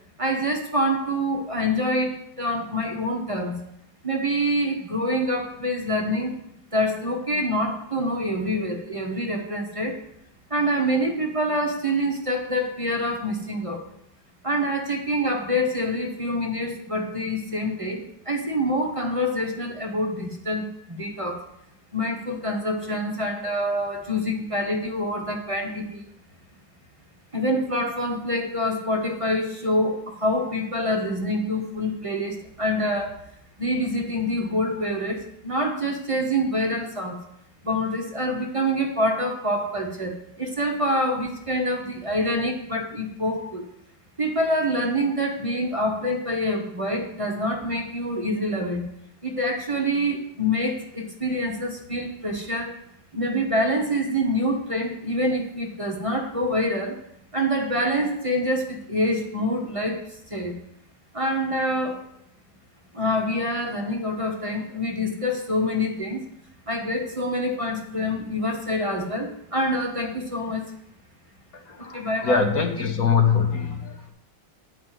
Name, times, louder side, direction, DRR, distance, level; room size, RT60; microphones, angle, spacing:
voice 1, 0.2-2.1 2.4-3.6 4.0-6.3 6.7-10.0 10.5-13.8 14.4-21.4 21.9-26.0 27.3-33.1 33.6-37.2 37.6-43.6 44.2-48.8 49.2-52.8 53.1-56.9 57.3-60.0 60.3-60.6 61.1-62.0 62.9-66.2 66.7-70.7 71.9-72.4 72.8-72.9, equal, 20° right, 1 dB, 1.1 m, -26 dB
voice 2, 71.5-74.1, left 6 dB, 55° left, 5 dB, 1.5 m, -23 dB
10.5 x 5.1 x 7.7 m, 0.76 s
omnidirectional pair, 2.0 m